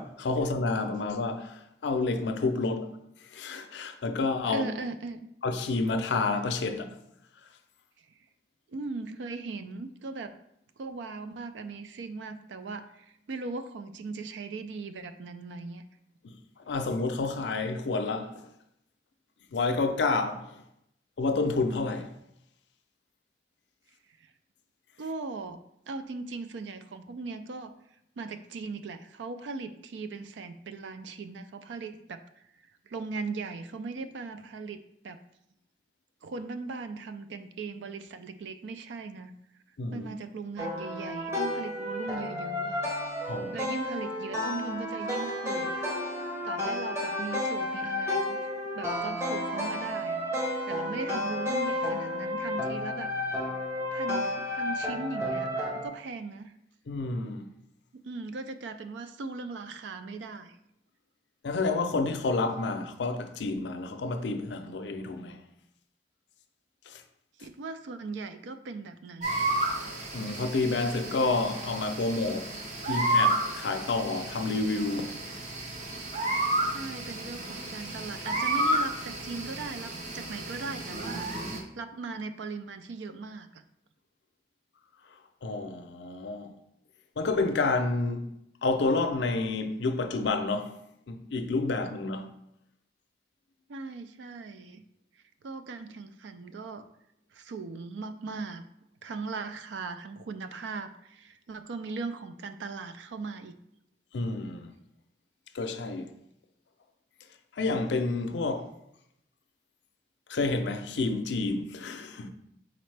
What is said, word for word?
เขาโฆษณาประมาณว่าเอาเหล็กมาทุบรถแล้วก็เอเอาอเออเออเอาครีมมาทาแล้วก็เช็ดอ่ะอืมเคยเห็นก็แบบก็ว้าวมาก Amazing มากแต่ว่าไม่รู้ว่าของจริงจะใช้ได้ดีแบบนั้นไหมอ่ะอ่าสมมุติเขาขายขวดละร้อยเก้าเก้าเพราะว่าต้นทุนเท่าไหร่ก็เอาจริงๆส่วนใหญ่ของพวกเนี้ยก็มาจากจีนอีกแหละเขาผลิตทีเป็นแสนเป็นล้านชิ้นนะเขาผลิตแบบโรงงานใหญ่เขาไม่ได้มาผลิตแบบคนบ้านๆทำกันเองบริษัทเล็กๆไม่ใช่นะอืมมันมาจากโรงงานใหญ่ๆต้องผลิตวอลลุ่มเยอะๆอะอ๋อแล้วยิ่งผลิตเยอะต้นทุนก็จะยิ่งถูกต่อให้เราแบบมีสูตรมีอะไรเขาแบบก็สูตรเขามาได้อะแต่เราไม่ได้ทำวอลลุ่มใหญ่ขนาดนั้นทำทีละแบบพันพันชิ้นอย่างเงี้ยก็แพงนะ อืมอืมก็จะกลายเป็นว่าสู้เรื่องราคาไม่ได้งั้นแสดงว่าคนที่เขารับมาเขาก็รับจากจีนมาแล้วเขาก็มาตีเป็นของตัวเองถูกไหมคิดว่าส่วนใหญ่ก็เป็นแบบนั้นอืมพอตีแบรนด์เสร็จก็เอามาโปรโมทยิงแอดขายต่อทำรีวิวใช่เป็นเรื่องของการตลาดอาจจะไม่ได้รับจากจีนก็ได้รับจากไหนก็ได้แต่ว่ารับมาในปริมาณที่เยอะมากอ่ะอ๋อมันก็เป็นการเอาตัวรอดในยุคปัจจุบันเนาะอีกรูปแบบหนึ่งเนาะใช่ใช่ก็การแข่งขันก็สูงมากๆทั้งราคาทั้งคุณภาพแล้วก็มีเรื่องของการตลาดเข้ามาอีกอืมก็ใช่ถ้าอย่างเป็นพวกเคยเห็นไหมครีมจีน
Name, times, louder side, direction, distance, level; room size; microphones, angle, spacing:
voice 1, 0.0-2.9 3.3-4.7 5.4-7.0 16.7-18.5 19.5-20.6 21.2-22.1 39.8-40.1 43.3-43.6 56.9-57.5 61.4-65.4 66.9-67.0 70.1-72.5 72.9-75.2 85.4-86.5 87.2-88.2 88.6-90.7 91.1-92.3 104.1-104.7 105.5-106.1 107.5-108.7 110.3-112.3, left 3 dB, 80° left, 0.5 m, -29 dB
voice 2, 4.5-5.3 8.0-8.1 8.7-10.3 10.8-15.8 24.2-24.3 25.0-25.6 25.9-27.7 28.2-35.2 36.2-39.3 39.9-42.8 43.1-45.7 46.4-53.1 53.9-56.5 58.0-60.6 67.4-69.4 76.6-83.6 93.7-94.8 95.4-96.9 97.3-98.6 99.0-103.5, right 4 dB, 85° right, 0.4 m, -39 dB
sound 1, 40.6-55.9, left 1 dB, 15° right, 0.9 m, -32 dB
sound 2, 69.2-81.6, right 1 dB, 40° right, 0.6 m, -31 dB
4.3 x 3.8 x 3.2 m
head